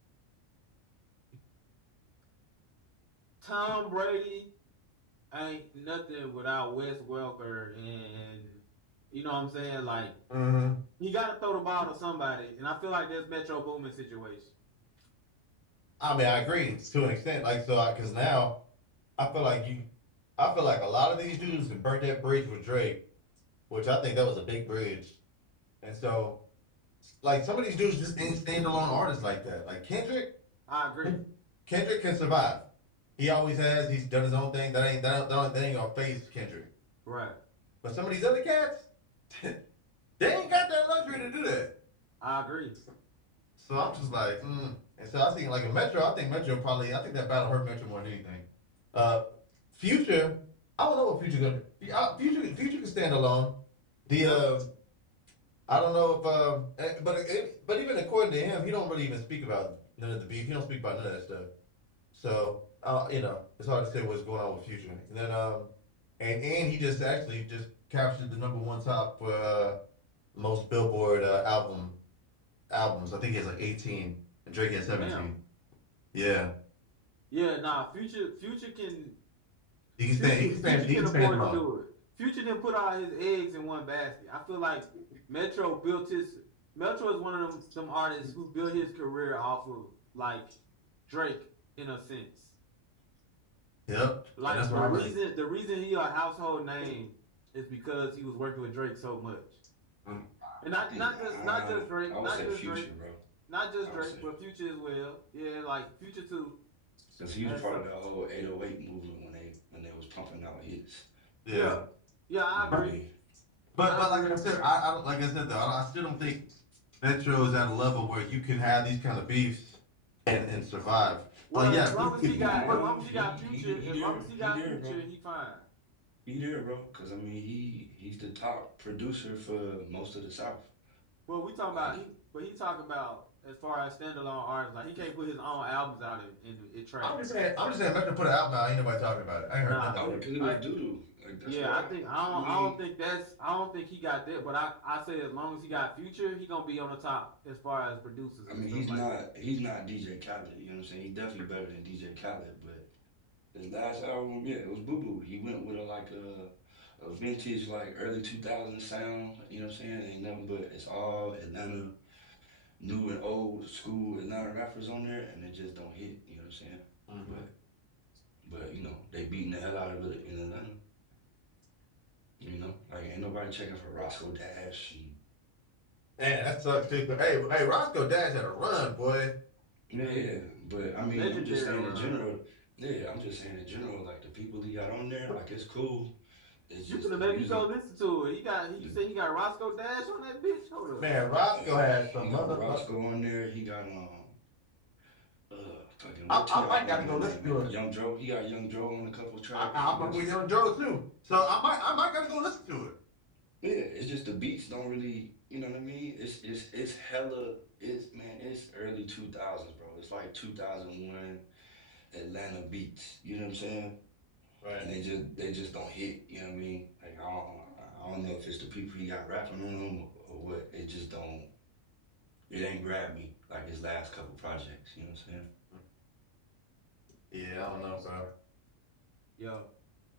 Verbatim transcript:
Tom Brady ain't nothing without Wes Welker, and you know what I'm saying? Like, mm-hmm. you got to throw the ball to somebody, and I feel like there's Metro Boomin situation. I mean, I agree to an extent. Like, so, because now I feel like you, I feel like a lot of these dudes can burn that bridge with Drake, which I think that was a big bridge, and so, like, some of these dudes just ain't standalone artists like that. Like Kendrick, I agree. Kendrick can survive. He always has. He's done his own thing. That ain't that, that ain't gonna phase Kendrick. Right. But some of these other cats, they ain't got that luxury to do that. I agree. So I'm just like, mm. And so I think like a Metro. I think Metro probably. I think that battle hurt Metro more than anything. Uh, Future. I don't know what Future gonna. Uh, Future. Future can stand alone. The. Uh, I don't know if. Um, but but even according to him, he don't really even speak about none of the beef. He don't speak about none of that stuff. So. Uh, you know, it's hard to say what's going on with Future. And then, um, and and he just actually just captured the number one top for uh, most Billboard uh, album albums. I think he has like eighteen, and Drake has seventeen. Damn. Yeah. Yeah, nah. Future, Future can. He can stand. He can stand. He can afford to do it. Future didn't put all his eggs in one basket. I feel like Metro built his. Metro is one of them some artists who built his career off of like Drake in a sense. Yep. Like that's the reason right. the reason he a household name is because he was working with Drake so much. Um, and not not just not just Drake, not just Future, Drake, bro. Not just Drake, but Future as well. Yeah, like Future too. Because he was part of the whole eight oh eight movement when they when they was pumping out hits. Yeah. Yeah, yeah I agree. But but like I said, I, I like I said though, I still don't think Metro is at a level where you can have these kind of beefs and, and survive. Well, like, yeah, as long as he got, as long as he got Future, he, he, he as long as he got he Future, there, he fine. He there, bro. Cause I mean, he he's the top producer for most of the South. Well, we talking about, he, but he talking about as far as standalone artists, like he can't put his own albums out in, in, in trash. I'm just saying, I'm just saying, Metro put an album out, ain't nobody talking about it. I ain't heard nah, nothing. Because it was doo-doo. Like, yeah, I think I don't, I don't think that's, I don't think he got that. But I, I say as long as he got Future, he gonna be on the top as far as producers. I mean, he's like not, that. he's not D J Khaled. You know what I'm saying? He's definitely better than D J Khaled. But his last album, yeah, it was Boo Boo. He went with a like a, a vintage like early two thousands sound. You know what I'm saying? Ain't nothing but it's all Atlanta, new and old school Atlanta rappers on there, and it just don't hit. You know what I'm saying? Mm-hmm. But, but you know, they beating the hell out of it in Atlanta. You know, like ain't nobody checking for Roscoe Dash. And... Man, that sucks too. But hey, hey, Roscoe Dash had a run, boy. Yeah, yeah. But I mean, Legendary I'm just saying in general. Yeah, I'm just saying in general, like the people he got on there, like it's cool. It's you could have maybe go listen to it. He got, he yeah. said he got Roscoe Dash on that bitch. Hold up. Man, Roscoe had some mother. Roscoe on there. He got um. Uh, fucking. I, I might gotta go listen to it. Young Joe, he got Young Joe on a couple of tracks. I, I'm with Young Joe too. So I might, I might gotta go listen to it. Yeah, it's just the beats don't really, you know what I mean? It's, it's, it's hella. It's man, it's early two thousands, bro. It's like two thousand one Atlanta beats. You know what I'm saying? Right. And they just, they just don't hit. You know what I mean? Like I don't, I don't know if it's the people he got rapping on them or, or what. It just don't. It ain't grabbed me like his last couple projects. You know what I'm saying? Yeah, I don't know, bro. Yo.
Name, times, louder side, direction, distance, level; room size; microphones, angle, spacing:
voice 1, 3.4-4.4 5.3-8.6 9.1-10.1 11.0-14.5 30.7-31.2 37.1-37.3 42.2-42.7 54.2-54.4 74.9-75.3 77.3-79.1 80.2-81.8 82.2-84.8 85.3-86.3 86.8-89.9 90.1-90.4 91.1-91.4 91.8-92.4 94.4-97.1 97.5-99.4 100.6-102.8 103.5-106.5 107.4-107.8 111.5-111.9 112.3-112.9 113.9-114.3 121.5-125.6 131.3-137.1 139.6-140.0 141.5-149.2 180.0-180.5 181.0-182.2 186.9-191.1 229.4-229.6, right 3 dB, 60° right, 0.7 m, -34 dB
voice 2, 10.3-10.8 16.0-18.5 19.2-19.8 20.4-22.9 23.7-25.1 25.8-26.3 27.2-30.2 31.0-31.1 31.7-32.6 33.2-36.6 37.8-38.7 39.3-39.5 40.2-41.7 43.7-44.7 45.0-48.4 48.9-49.2 49.8-50.3 50.8-53.5 54.1-54.6 55.7-59.7 60.0-61.4 62.1-62.5 62.8-65.6 66.2-67.6 67.9-69.7 70.4-71.9 72.7-74.1 74.5-75.3 76.1-76.5 80.0-81.5 93.9-94.1 94.5-95.1 100.1-100.2 111.5-111.7 112.7-112.8 113.8-116.3 117.0-119.7 120.3-121.2 121.5-122.1 122.7-122.8 137.0-139.9 140.4-140.6 167.1-167.4 176.2-179.3 191.0-192.8 196.3-197.7 199.5-201.0 201.2-202.9 214.6-214.9 215.4-215.5 227.3-228.3, left 2 dB, 45° left, 0.8 m, -29 dB
voice 3, 100.9-101.8 102.1-103.1 103.8-104.2 107.1-111.3 112.5-113.0 122.2-125.0 126.3-130.7 131.7-131.9 140.0-141.9 142.2-142.7 148.5-152.8 153.5-166.8 167.2-167.5 168.4-170.7 172.4-175.1 179.9-187.6 188.8-189.0 191.5-194.3 195.0-195.2 195.5-200.2 203.6-213.9 214.8-221.4 222.5-225.5 228.0-228.1, right 1 dB, 10° right, 1.2 m, -38 dB
3.1 x 2.7 x 2.6 m
omnidirectional pair, 1.4 m